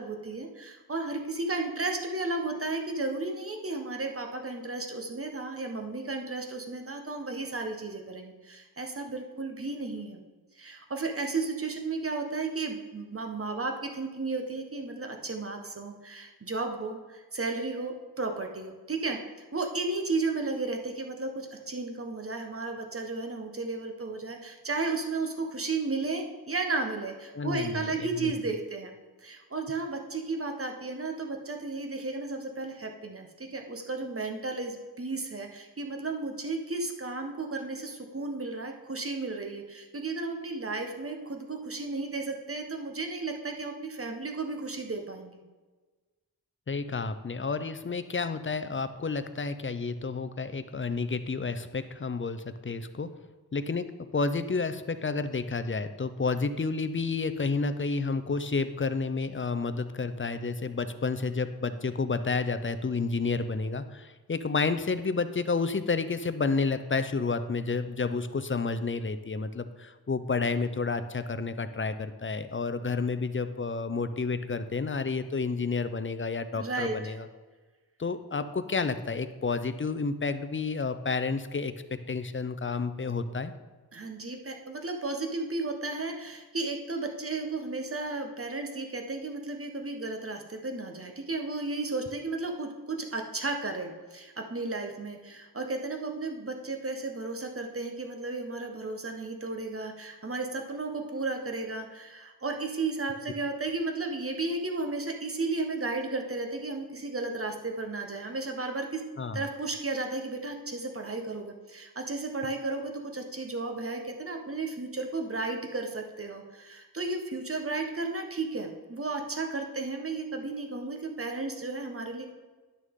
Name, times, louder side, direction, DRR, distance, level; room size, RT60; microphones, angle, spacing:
voice 1, 0.0-10.2 10.5-19.2 19.5-28.9 29.2-45.4 76.5-77.1 83.9-109.0 109.3-122.3, right 3 dB, 35° right, 4 dB, 1.1 m, -34 dB
voice 2, 27.3-28.3 46.7-53.1 53.5-53.9 54.1-77.2 78.0-81.7 82.1-83.5 109.2-109.4, left 4 dB, 35° left, 11 dB, 0.6 m, -30 dB
11.0 x 6.3 x 3.7 m, 1.3 s
wide cardioid pair, 55°, 37 cm